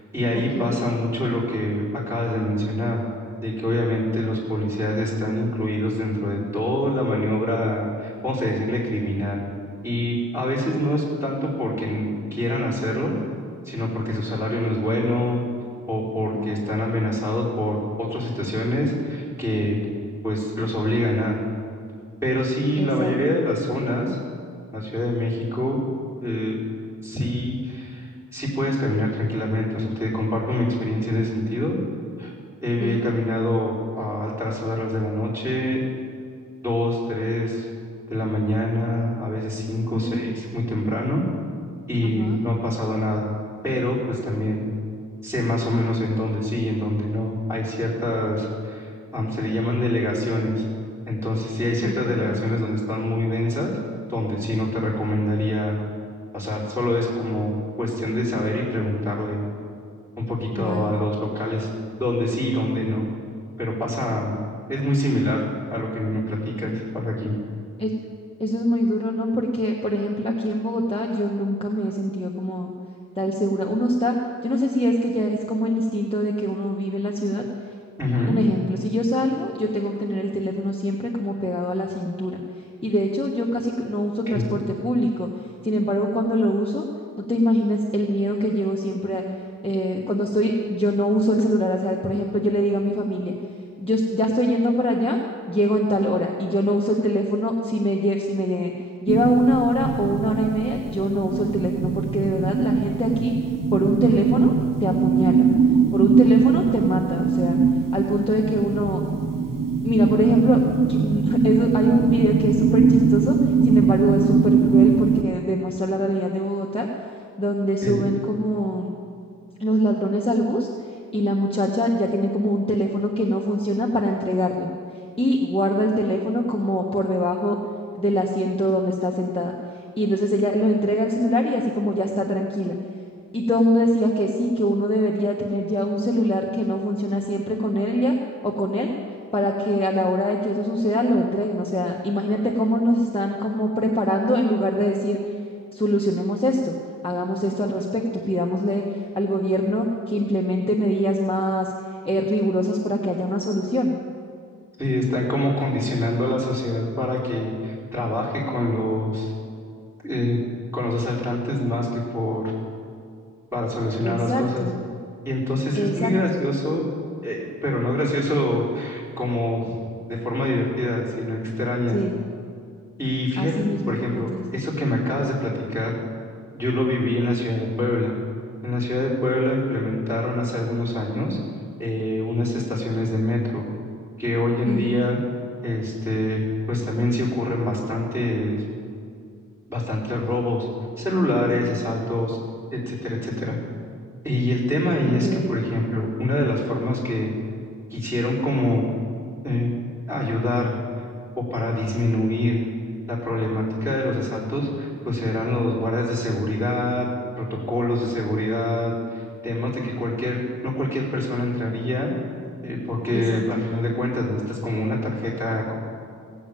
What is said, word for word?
Y ahí pasa mucho lo que acabas de mencionar, de que obviamente los policías están incluidos dentro de toda la maniobra, vamos a decirle criminal. Y a veces no es tanto porque n- quieran hacerlo, sino porque su salario no es bueno o porque están amenazados por otras situaciones que pues los obligan a. Pero sí, la mayoría de Exacto. las zonas, la Ciudad de México, eh, sí, sí puedes caminar tranquilamente. O sea, te comparto mi experiencia en ese sentido. He Ujú. caminado a altas horas de la noche, dos, tres de la mañana, a veces cinco, seis, muy temprano, y Ajá. no ha pasado nada. Pero pues también sé más o menos en dónde sí y en dónde no. Hay ciertas, am, se le llaman delegaciones. Entonces sí hay ciertas Ujú. delegaciones donde están muy densas, donde sí no te recomendaría pasar. Solo es como cuestión de saber y preguntarle un poquito a Claro. los locales, donde sí y donde no. Pero pasa, es muy similar a lo que me platicas, pasa aquí. Es eso es muy duro, ¿no? Porque, por ejemplo, aquí en Bogotá yo nunca me he sentido como tal segura. Uno está, yo no sé si es que ya es como el instinto de que uno vive en la ciudad. Un Ujú. ejemplo, si yo salgo, yo tengo que tener el teléfono siempre como pegado a la cintura. Y de hecho, yo casi que no uso Okey. transporte público. Sin embargo, cuando lo uso, no te imaginas el miedo que llevo siempre. Eh, cuando estoy, yo no uso el celular. O sea, por ejemplo, yo le digo a mi familia, yo s- ya estoy yendo para allá, llego en tal hora y yo no uso el teléfono. Si me, lle- si me lleva una hora o una hora y media, yo no uso el teléfono porque de verdad la gente aquí por un teléfono te apuñala, por un teléfono te mata. O sea, al punto de que uno, mira, por ejemplo, que- eso- hay un video que es súper chistoso, sin embargo es súper cruel porque demuestra la realidad de Bogotá, donde suben Okey. como los ladrones al bus y la muchacha ya tiene como un teléfono que no funciona para entregarle y guarda el teléfono como por debajo del asiento donde está sentada. Y entonces ella lo entrega el celular y así como ya está tranquila. Y todo el mundo decía que sí, que uno debería tener ya un celular que no funciona siempre con ella o con él para que a la hora de que eso suceda lo entreguen. O sea, imagínate cómo nos están como preparando en lugar de decir, solucionemos esto, hagamos esto al respecto, pidámosle al gobierno que implemente medidas más eh, rigurosas para que haya una solución. Sí, están como condicionando a la sociedad para que trabaje con los, eh, con los asaltantes más que por para solucionar las cosas. Exacto, Y entonces es muy exacto. gracioso, eh, pero no gracioso como de forma divertida, sino extraña. Sí, Y así fíjate que, por mismo como ejemplo, tú dices. eso que me acabas de platicar, yo lo viví en la ciudad de Puebla. En la ciudad de Puebla implementaron hace algunos años eh, unas estaciones de metro que hoy en Ujú. día, este, pues también sí ocurren bastantes, bastantes robos, celulares, asaltos, etcétera, etcétera. Y el tema ahí es que, Ok. por ejemplo, una de las formas que quisieron como eh, ayudar o para disminuir la problemática de los asaltos, pues eran los guardias de seguridad, protocolos de seguridad, temas de que cualquier, no cualquier persona entraría, eh, porque al Exacto. final de cuentas necesitas como una tarjeta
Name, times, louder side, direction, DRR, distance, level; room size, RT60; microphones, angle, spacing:
voice 1, 0.0-3.0 3.4-9.4 9.8-13.2 13.6-15.4 15.9-19.8 20.2-21.4 22.2-24.2 24.7-25.8 26.2-26.6 27.0-31.8 32.2-32.3 32.6-35.8 36.6-37.7 38.1-41.2 41.9-43.3 43.6-44.7 45.2-50.6 51.1-53.8 54.1-55.7 56.3-59.4 60.2-61.7 62.0-63.1 63.6-64.4 64.7-65.4 65.7-67.3 78.0-78.4 84.3-84.5 117.8-118.1 154.8-159.3 160.0-160.4 160.7-162.5 163.5-164.7 165.2-166.9 167.2-169.8 170.1-172.0 173.0-175.9 176.5-178.2 178.6-181.4 181.8-183.7 184.2-185.2 185.6-188.6 189.7-190.7 191.0-192.4 192.7-193.6 194.2-197.3 197.9-198.9 199.4-199.7 200.1-201.1 201.4-202.5 203.1-207.1 207.4-212.1 212.6-215.7, left 1 dB, 5° right, -6 dB, 4.7 m, -25 dB
voice 2, 16.3-16.7 22.8-23.4 32.8-33.0 39.9-40.3 42.0-42.4 51.8-52.4 60.6-60.9 67.8-67.9 68.4-72.7 73.2-74.2 74.4-77.4 78.3-86.8 87.3-89.2 89.6-93.3 93.8-95.2 95.5-98.7 99.0-103.3 103.7-104.5 104.8-105.5 105.9-107.6 107.9-109.0 109.8-110.6 110.9-116.9 117.4-119.0 119.6-124.7 125.2-127.6 128.0-129.5 130.0-132.8 133.3-138.1 138.4-138.9 139.3-145.2 145.7-146.8 147.0-151.7 152.0-153.9 164.0-164.7 165.7-166.1 171.9-172.2 173.4-174.6 184.7-184.9 195.2-195.5 213.1-213.6, equal, 15° left, 0 dB, 1.2 m, -23 dB
sound 1, 99.1-115.2, right 6 dB, 75° right, 0.9 m, -20 dB
17.0 x 7.2 x 9.0 m, 2.3 s
wide cardioid pair, 100°, 33 cm